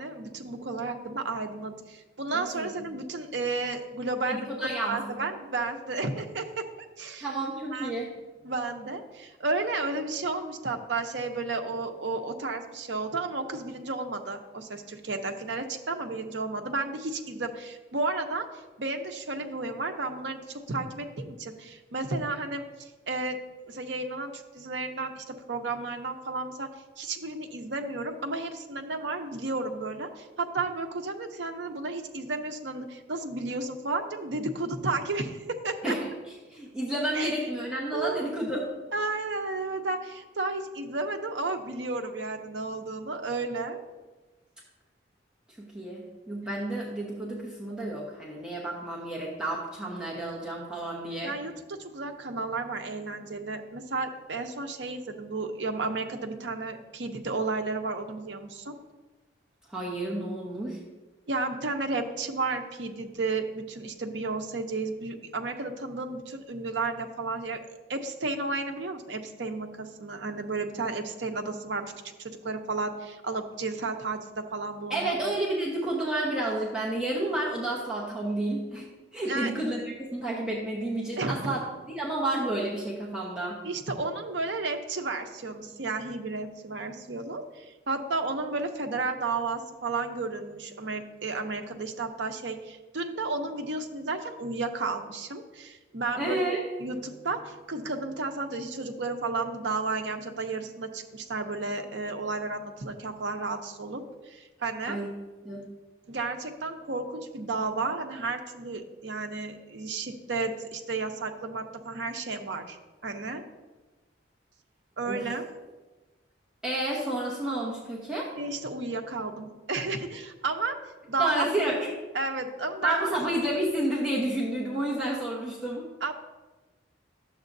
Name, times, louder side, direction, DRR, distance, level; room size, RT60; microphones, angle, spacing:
voice 1, 0.0-4.5 4.9-6.7 7.0-7.3 7.7-7.9 8.4-18.5 18.8-23.4 23.7-26.7 27.0-35.9 37.1-37.3 37.9-38.3 38.9-43.8 51.2-58.8 61.3-67.6 67.9-71.9 72.2-75.2 79.3-79.5 81.2-81.5 83.6-105.0 106.1-112.8 113.0-113.4 115.0-115.5 118.4-120.8 121.1-121.5 122.1-123.1 126.0-126.1, right 3 dB, 65° right, 5 dB, 0.8 m, -32 dB
voice 2, 2.3-2.7 4.3-5.0 7.2-8.1 35.8-36.1 36.5-38.6 45.6-51.3 59.7-60.8 74.9-78.9 79.1-83.6 96.1-96.6 104.9-105.1 105.4-105.7 115.1-115.2 116.6-118.3 121.2-121.9 122.8-125.8, right 1 dB, 5° right, -5 dB, 1.1 m, -30 dB
11.5 x 7.3 x 2.6 m, 1.2 s
head